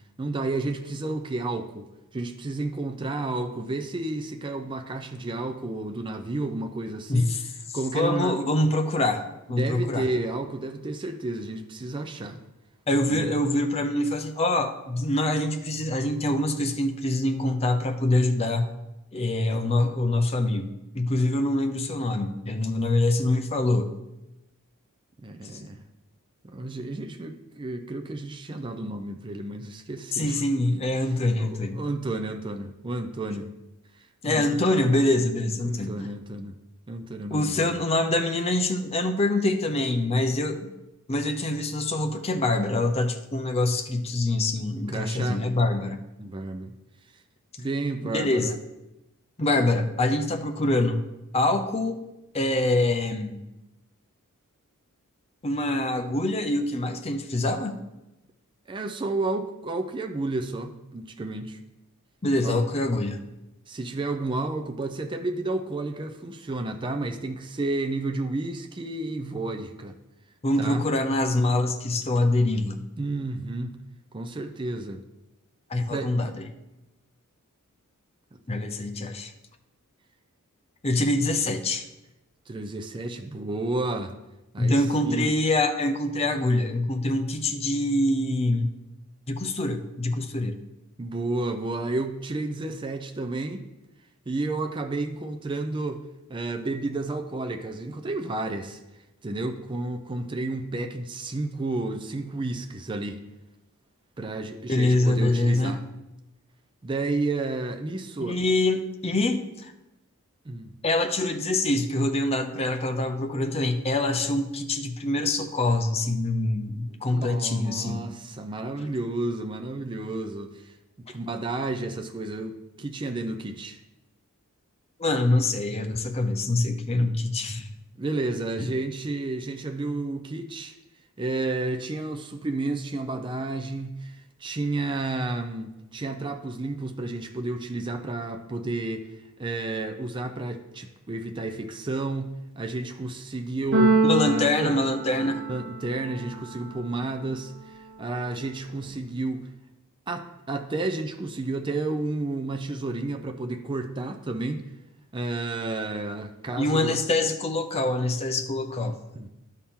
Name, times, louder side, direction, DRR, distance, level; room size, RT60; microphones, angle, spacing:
voice 1, 0.2-7.3 7.7-8.4 9.5-12.4 13.1-13.3 25.2-25.8 26.4-30.4 31.4-33.5 34.0-34.5 35.6-36.5 36.9-37.7 44.7-45.4 46.2-46.7 47.6-48.5 58.7-61.6 62.4-62.6 63.7-70.0 70.6-70.9 73.0-73.8 74.1-75.0 75.9-76.1 82.5-84.1 84.5-85.3 91.0-93.7 94.3-96.0 96.3-98.8 99.2-103.2 104.2-105.8 106.8-108.4 110.5-110.7 116.9-120.7 121.1-123.8 128.0-130.7 131.2-139.1 139.4-144.8 145.5-149.5 150.1-154.6 155.1-157.0 158.9-159.3, right 2 dB, 20° right, 6 dB, 0.4 m, -31 dB
voice 2, 7.1-7.4 7.9-9.2 9.5-10.1 12.9-18.7 19.1-20.7 20.9-23.9 25.5-25.6 30.1-31.8 34.2-36.0 37.3-40.7 41.1-46.0 48.1-48.6 49.4-51.0 51.3-52.0 52.3-53.4 55.4-57.8 62.2-63.2 70.4-72.8 75.7-76.5 78.5-79.3 80.8-81.9 84.6-88.7 89.3-90.5 104.7-105.8 108.2-109.7 110.8-118.0 125.0-127.7 144.0-145.4 156.6-158.9, left 2 dB, 30° left, 6 dB, 0.6 m, -25 dB
Keyboard (musical), 143.7-145.8, right 2 dB, 50° right, 1.3 m, -24 dB
12.5 x 4.3 x 3.6 m, 0.96 s
head